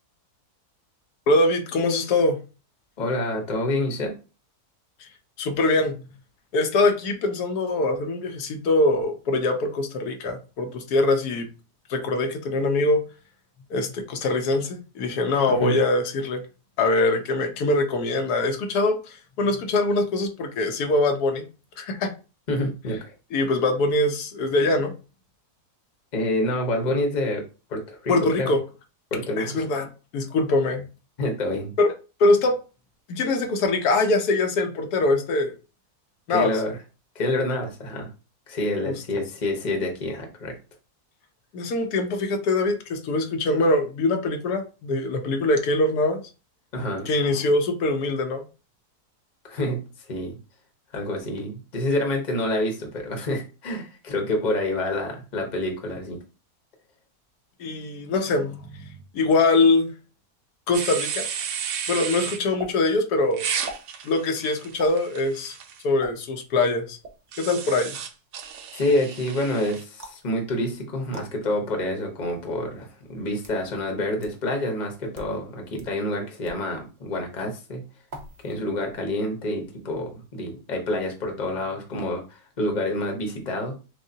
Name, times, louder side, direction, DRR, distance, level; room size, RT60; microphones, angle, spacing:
voice 1, 1.3-2.4 5.4-5.9 6.5-11.5 11.9-13.0 13.7-16.4 16.8-21.4 21.8-22.1 23.3-24.9 28.1-28.6 29.4-29.9 30.1-30.8 31.8-31.9 32.2-32.6 33.1-35.5 36.3-36.5 38.8-38.9 41.5-46.2 47.1-48.4 57.6-59.9 60.7-61.3 61.9-63.4 64.0-65.5 65.8-67.0 67.4-68.0, left 2 dB, 85° left, 5 dB, 1.3 m, -23 dB
voice 2, 3.0-4.1 15.5-15.8 22.5-23.1 26.1-27.4 27.7-28.5 29.1-29.6 31.2-31.7 36.3-36.8 37.1-38.1 38.5-40.5 46.7-47.1 49.4-49.8 50.1-50.4 50.9-56.2 68.7-77.8 78.4-83.7, left 1 dB, 35° left, 2 dB, 0.9 m, -27 dB
sound 1, 60.7-62.4 63.3-65.8 67.3-69.8, right 7 dB, 70° right, 1.0 m, -33 dB
sound 2, 62.6-62.7 63.6-63.8 64.8-65.0 66.0-66.1 67.0-67.3 70.0-70.3 71.1-71.3 72.2-72.3 73.2-73.6 74.2-74.3 75.0-75.3 75.8-75.9 76.4-76.6 78.1-78.5 78.8-79.2, right 2 dB, 45° right, 0.5 m, -40 dB
6.2 x 2.3 x 2.7 m, 0.32 s
omnidirectional pair, 1.6 m